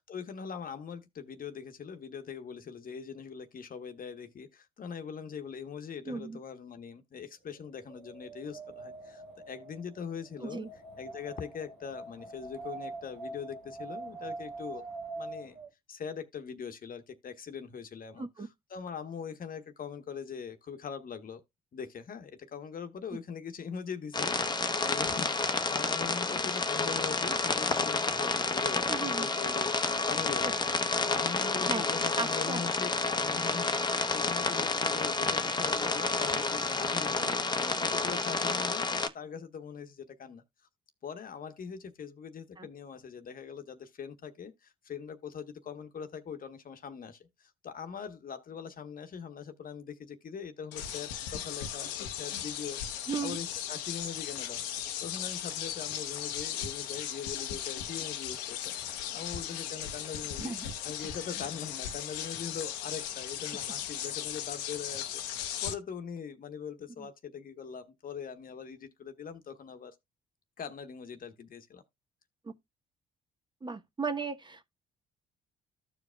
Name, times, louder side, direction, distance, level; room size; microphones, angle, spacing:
voice 1, 0.1-10.7 11.0-14.8 15.2-15.6 15.9-21.4 21.7-29.8 30.1-30.6 31.1-40.4 41.0-54.6 55.0-60.5 60.8-65.2 65.6-69.9 70.6-71.8, left 7 dB, 45° left, 1.1 m, -42 dB
voice 2, 6.1-6.4 10.4-10.7 18.2-18.5 28.9-29.3 30.4-30.5 31.7-31.8 32.2-32.6 42.6-42.7 53.1-53.4 60.4-60.7 67.0-67.1 72.4-72.5 73.6-74.6, right 4 dB, 25° right, 1.0 m, -36 dB
Wind, 7.7-15.7, right 3 dB, 90° right, 1.5 m, -44 dB
sound 1, 24.1-39.1, left 3 dB, 20° left, 0.9 m, -30 dB
sound 2, 50.7-65.7, left 10 dB, 85° left, 0.9 m, -37 dB
14.5 x 4.9 x 2.3 m
hypercardioid pair, 55°, 19 cm